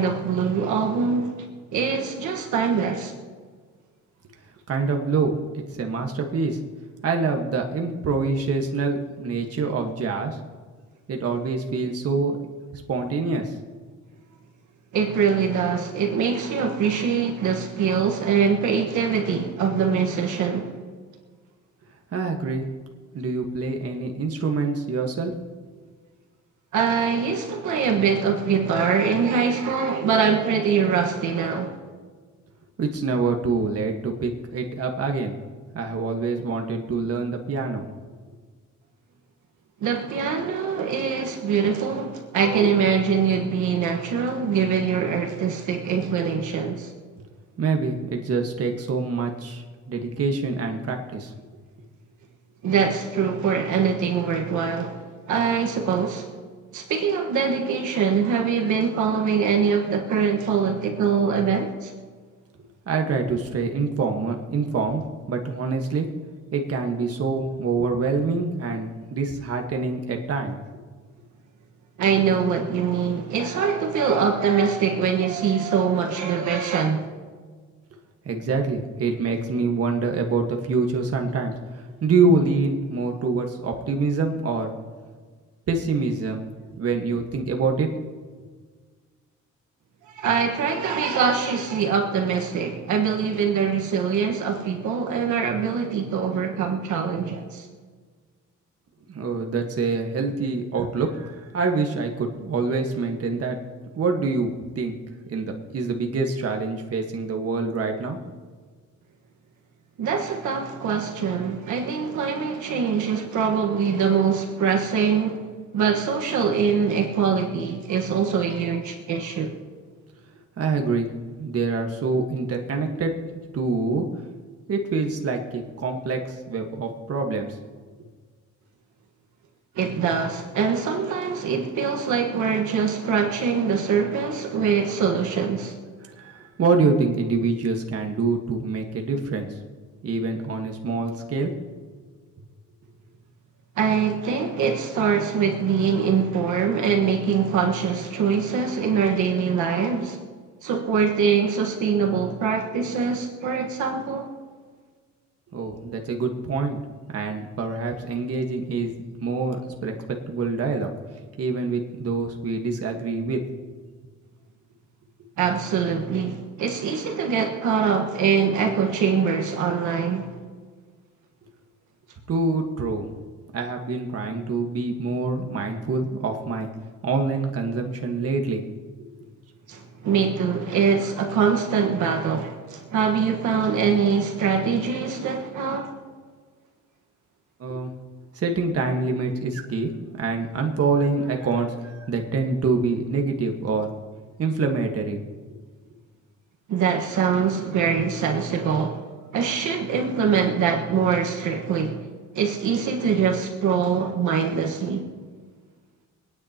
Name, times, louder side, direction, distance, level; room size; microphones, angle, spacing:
voice 1, 0.0-1.5 1.7-3.1 14.9-20.8 26.7-31.7 39.8-46.9 52.6-56.3 56.7-61.9 72.0-77.1 90.1-97.7 110.0-115.4 115.7-119.5 129.7-135.8 143.8-150.2 150.6-154.3 165.4-170.4 179.7-185.9 196.7-199.1 199.3-202.1 202.3-205.1, right 6 dB, 75° right, 1.5 m, -23 dB
voice 2, 4.7-6.6 7.0-10.4 11.1-12.4 12.7-13.5 22.1-22.7 23.1-25.3 32.8-35.4 35.7-37.9 47.6-51.3 62.9-65.0 65.3-66.1 66.5-70.6 78.2-84.7 85.7-86.5 86.8-87.9 99.1-103.6 103.9-104.9 105.3-108.2 120.6-121.1 121.4-123.1 123.5-124.1 124.7-127.6 136.0-139.5 140.0-141.5 155.5-156.8 157.1-158.9 159.2-160.9 161.4-163.4 172.3-173.1 173.5-176.7 177.0-178.6 179.0-179.3 187.6-187.9 188.3-189.9 190.2-193.9 194.4-195.2, right 4 dB, 50° right, 1.5 m, -25 dB
24.5 x 9.7 x 2.9 m
cardioid pair, 90°, 30 cm